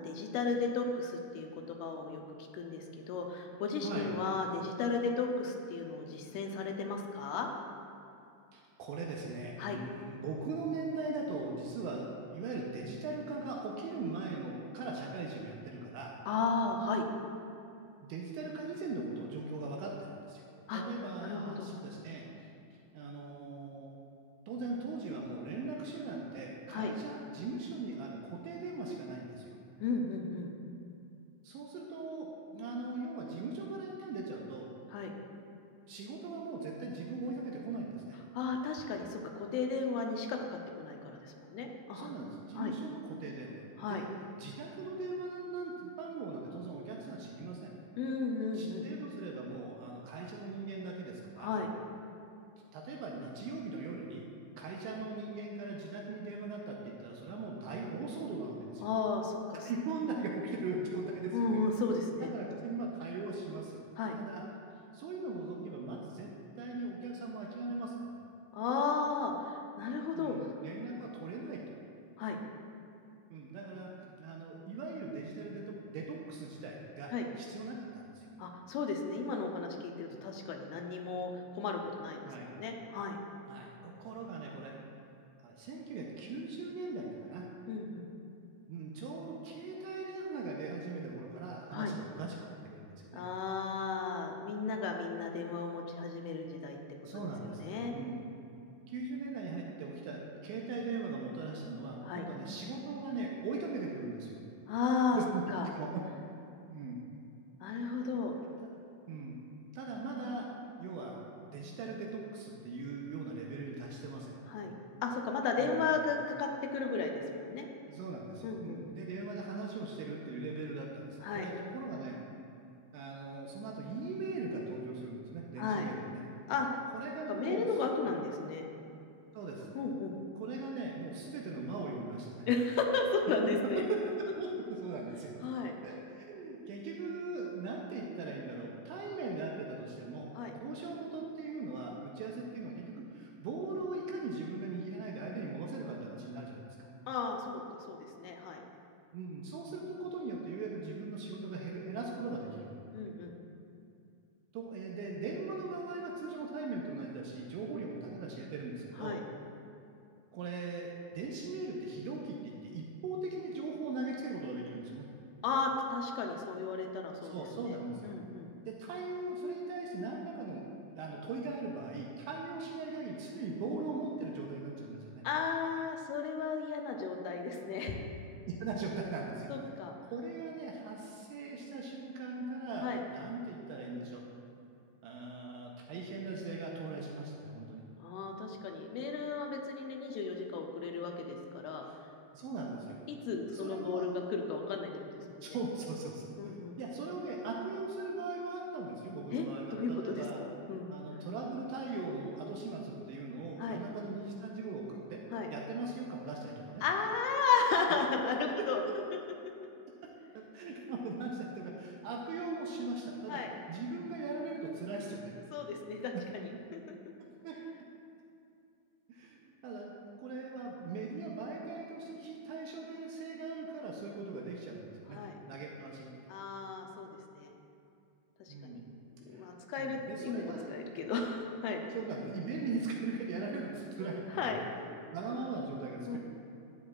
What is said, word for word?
デジタルデトックスっていう言葉をよく聞くんですけど、ご自身はい。はデジタルデトックスっていうのを実践されてますか？これですね、うーはい。ん、僕の年代だと、実はいわゆるデジタル化が起きる前のから社会人をやってるからああ、はい。デジタル化以前のことを状況が分かってるんですよ。例えあ、なるほば、そうでど。すね、あの、当然当時はもう連絡手段ってはい。会社、事務所にある固定電話しかないんですよ。うんうんうん。そうすると、あの、要は事務所からいったん出ちゃうとはい。仕事はもう絶対自分を追いかけてこないんですね。ああ、確かにそっか、固定電話にしかかかってこないからですもんね。あ、そうなんです。事はい。務所の固定電話。はい。で、自宅の電話なんて番号なんて当然お客さん知りません。うんうん知っているうんうん。とすればもう、あの、会社の人間だけですから、はい。例えば日曜日の夜に会社の人間から自宅に電話があったって言ったら、それはもう大大騒動なわけですよ。ああ、そっか、大問題が起きてる状態ですよね。うんうん、そうですね。だから当然、ま、対応します。はい。ただ、そういうのを除けば、まず絶対にお客さんも諦めます。ああ、なるほど。うん、連絡が取れないと。はい。うん、だから、あの、いわゆるデジタルデトデトックス自体がはい。必要なかったんですよ。あ、そうですね。今のお話聞いてると確かに何にも困ることないですはい。もんね。はい。はい。ところがね、これ、あ、せんきゅうひゃくきゅうじゅうねんだいだったかな。うんうん。うん、ちょうど携帯電話が出始めた頃からはい。話がおかしくなってくるんですよね。ああ、みんながみんな電話を持ち始める時代ってことですそうなんです。うよね。ん。きゅうじゅうねんだいに入って起きた携帯電話がもたらしたのは、はい。今度はね、仕事がね、追いかけてくるんですよ。ああ、そっか。うん。なるほど。たうん。ただまだ、要はデジタルデトックスっていうようなレベルに達してません。はい。あ、そっか、まだ電話がかかってくるぐらいですもんね。そうなんですよ。うんうん。うん。で、電話で話をしてるっていうレベルだったんです。はい。で、ところがね、あの、その後 E メールが登場するんですね、電子はい。メールがね。あ、これがそっか、メーもうすルの後なんですね。そうです。うんうん。これがね、もう全ての魔を読みましたね。そうなんですね。そうなんですよ。はい。結局、なんて言ったらいいんだろう、対面で会ってたとしても、はい。交渉事っていうのは打ち合わせっていうのは結局、ボールをいかに自分が握らないで相手に持たせるかって話になるじゃないですか。ああ、そうか、そうですね。はい。うん、そうすることによってようやく自分の仕事が減る減らすことができる。うんうん。と、え、で、電話の場合は通常対面と同じだし、情報量もたかだしやってるんですけど、はい。これ、電子メールって非同期って言って、一方的に情報を投げつけることができるんですよね。ああ、確かにそう言われたらそうでそう、そうなすね。うんうん。んですよ。で、対応それに対して何らかの、あの、問いがある場合、対応しない限り常にボールを持ってる状態になっちゃうんですよね。ああ、それは嫌な状態ですね。嫌な状態なんですよ。そっか。これがね、発生した瞬間から、はい。なんて言ったらいいんでしょう。ああ、大変な時代が到来しましたね、ほんとに。ああ、確かに。メールは別にね、にじゅうよじかん送れるわけですから、そうなんですよ。いつそのボールそれをが来るか分かんないってことですもんね。そうそうそうそう。うんうん。いや、それをね、悪用する場合もあったんですよ、僕のえ、場合は。どういうこと例えば、ですか？うん。あの、トラブル対応の後始末っていうのをはい。夜中のにじ、さんじ頃送って、はい。やってますよ感を出したりとかね。ああ、なるほど。感を出したりとか、悪用もしました。だってはい。自分がやられると辛いっすよね。そうですね、確かに。ただ、これはメディア媒体として非対称権性があるから、そういうことができちゃうんですよね。はい。投げっぱなしに。ああ、そうですね。確かに。うん。まあ、使えるで、っていうのはそれが使えるけど。はい。そうなんです。便利に使えるけどやられると辛いってはい。いう、わがままな状態がうん。続く。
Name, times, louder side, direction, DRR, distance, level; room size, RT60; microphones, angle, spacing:
voice 1, 0.0-2.2 2.5-7.5 9.6-9.8 16.3-17.1 20.7-20.8 21.2-21.7 26.7-26.9 29.8-30.5 34.9-35.1 38.3-42.1 42.6-42.7 43.8-44.0 48.0-48.9 51.4-51.7 58.8-59.7 61.3-62.3 64.0-64.2 68.5-70.5 72.2-72.4 77.1-77.3 78.4-83.2 87.7-88.1 91.7-91.9 93.1-96.8 97.1-97.9 102.0-102.2 104.7-105.2 105.5-105.7 107.6-108.3 114.5-114.7 115.0-117.7 118.4-118.8 121.2-121.5 125.6-125.9 126.5-126.8 127.3-128.7 129.8-130.2 132.5-133.9 135.4-135.7 140.4-140.5 147.1-148.6 152.9-153.3 159.0-159.2 165.4-167.3 168.0-168.5 175.2-178.0 179.5-179.9 182.8-183.0 188.0-191.8 193.1-195.6 196.4-196.8 199.3-199.5 199.7-200.9 203.6-203.8 205.3-205.5 206.8-208.8 213.3-213.5 215.5-217.0 225.1-225.4 226.3-227.5 228.4-228.8 229.3-231.8 234.0-234.1 234.3-234.6 236.1-236.2, left 4 dB, 80° left, 2 dB, 3.2 m, -34 dB
voice 2, 8.5-16.1 18.0-20.4 20.7-22.2 22.9-24.0 24.5-29.6 31.4-34.7 35.9-38.2 41.9-44.1 44.4-47.7 48.5-51.5 52.7-54.2 54.6-58.8 59.6-61.6 62.2-63.8 64.1-64.4 64.9-66.3 66.6-68.1 70.2-71.6 73.3-73.9 74.2-78.3 82.2-82.6 83.5-84.7 85.4-87.5 88.7-93.2 97.0-98.2 98.9-104.4 105.1-105.4 105.7-106.0 106.7-107.0 109.1-109.4 109.7-110.5 110.8-114.3 115.6-115.9 117.9-122.2 122.9-126.2 126.9-127.7 128.1-128.2 129.3-129.7 130.4-132.5 133.8-135.3 135.8-140.3 140.6-146.6 149.1-152.7 154.5-159.2 160.3-165.1 167.1-168.0 168.7-175.2 178.5-179.5 180.1-184.2 185.0-187.8 191.8-192.0 192.3-193.0 193.5-194.1 195.4-200.4 200.9-205.2 205.5-206.8 208.6-209.0 210.0-213.4 213.7-215.3 217.2-217.6 219.1-219.9 220.2-225.2 225.5-226.1 228.5-228.9 229.3-229.4 229.8-230.7 231.9-234.5 234.9-236.2, right 3 dB, 80° right, -1 dB, 2.8 m, -40 dB
12.5 x 9.2 x 2.4 m, 2.5 s
omnidirectional pair, 5.7 m